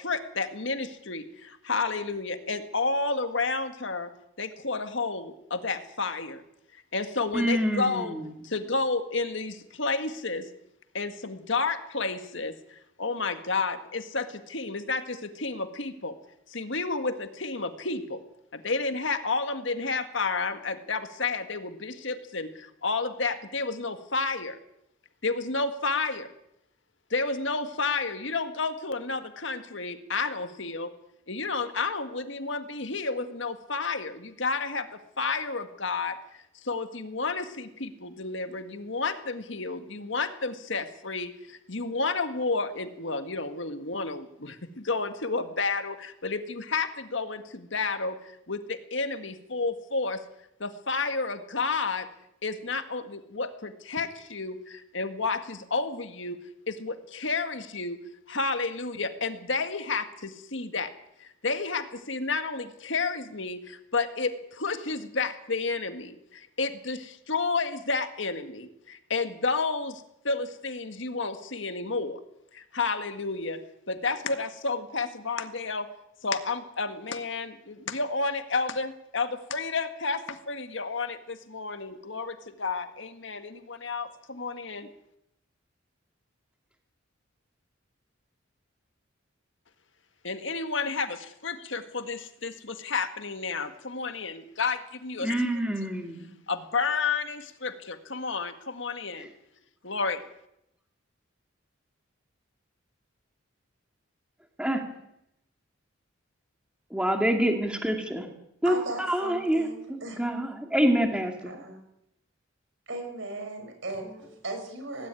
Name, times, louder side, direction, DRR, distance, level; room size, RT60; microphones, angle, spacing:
voice 1, 0.0-4.1 4.4-6.4 6.9-8.2 8.4-10.5 10.9-16.1 16.5-18.2 18.5-24.6 25.2-26.3 27.1-30.9 31.3-34.9 35.2-36.2 36.6-50.2 50.6-52.1 52.4-56.4 56.7-58.0 58.3-60.9 61.2-72.2 72.5-73.6 73.9-75.9 76.2-84.9 90.2-95.4 95.8-95.9 96.5-99.3 99.8-100.2, left 4 dB, 65° left, 8 dB, 1.8 m, -31 dB
voice 2, 7.3-8.3 95.2-96.3 99.2-99.3 104.6-104.8 106.9-108.3 108.6-111.5, equal, 5° right, 4 dB, 2.4 m, -27 dB
voice 3, 108.6-110.2 111.5-111.8 112.9-115.1, right 2 dB, 65° right, 5 dB, 5.7 m, -37 dB
18.5 x 17.0 x 9.8 m, 0.80 s
head